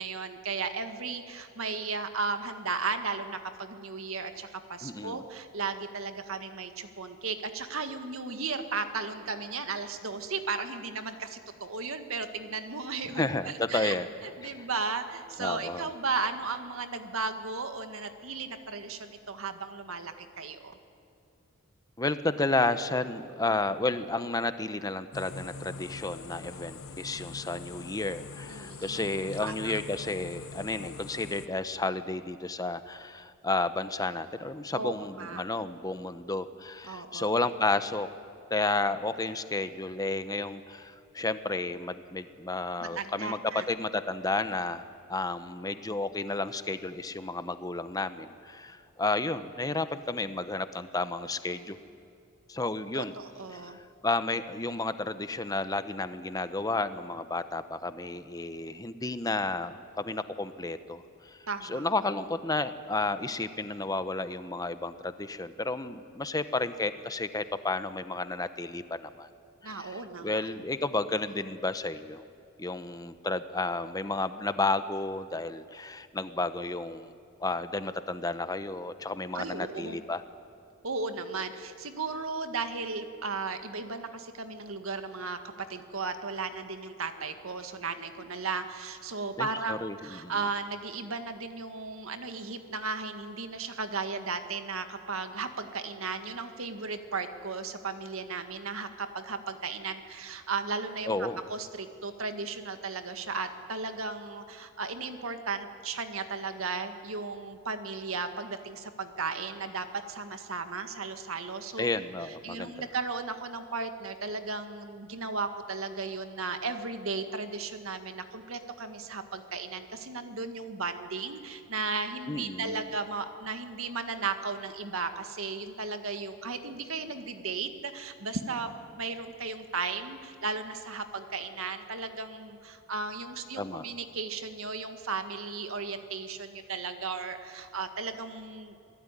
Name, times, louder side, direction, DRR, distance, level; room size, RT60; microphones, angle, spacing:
voice 1, 0.0-13.9 14.2-20.8 28.5-29.0 29.4-29.8 34.7-35.4 36.9-37.3 42.8-43.7 52.9-53.0 53.4-53.8 61.5-61.9 69.6-70.5 79.3-80.0 80.8-85.4 85.7-101.1 101.5-111.9 112.3-138.8, right 4 dB, 90° right, 8 dB, 1.8 m, -35 dB
voice 2, 4.8-5.2 13.2-14.1 14.4-14.5 15.4-15.9 22.0-38.1 38.5-43.4 43.7-51.8 52.5-53.1 53.5-69.3 69.6-72.2 72.6-77.1 77.4-80.2 89.4-90.3 101.1-101.4 111.8-112.8 122.3-122.8 133.6-133.8, left 2 dB, 20° left, 11 dB, 0.9 m, -32 dB
sound 1, 25.1-31.5, left 4 dB, 85° left, 0.9 m, -43 dB
27.0 x 18.5 x 9.9 m, 2.5 s
head